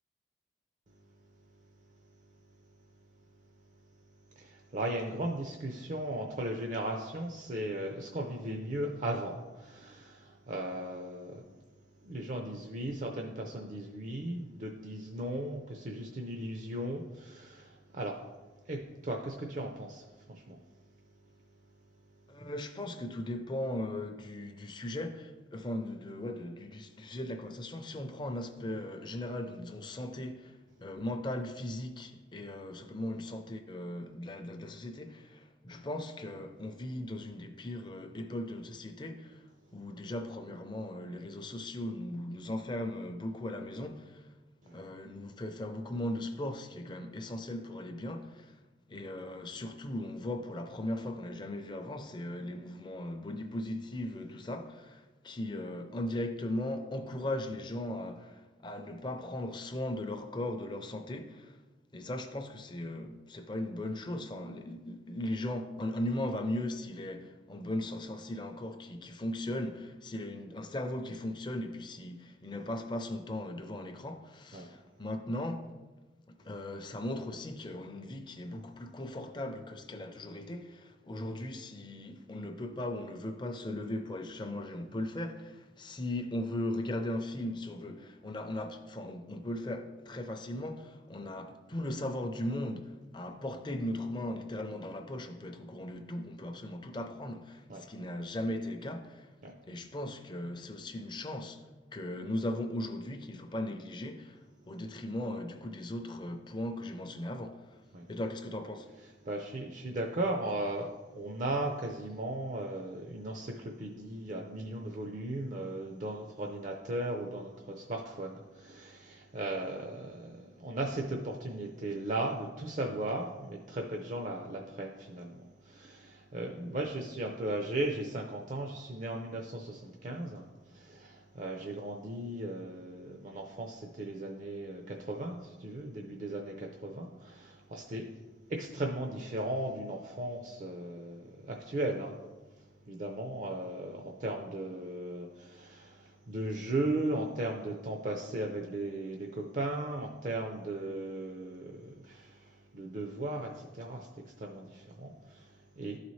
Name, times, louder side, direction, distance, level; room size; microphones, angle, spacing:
voice 1, 4.3-11.5 12.0-18.2 18.7-20.6 44.6-44.7 74.5-74.7 97.7-97.8 99.4-99.5 107.9-108.1 109.3-138.0 138.5-142.2 142.9-156.0, right 1 dB, 45° right, 0.5 m, -37 dB
voice 2, 22.3-30.6 30.8-39.4 39.7-44.3 44.7-48.6 48.9-61.6 61.9-75.7 76.3-99.3 99.7-101.6 101.9-107.8 108.1-108.9, left 1 dB, 25° left, 0.5 m, -38 dB
12.0 x 4.0 x 3.2 m
head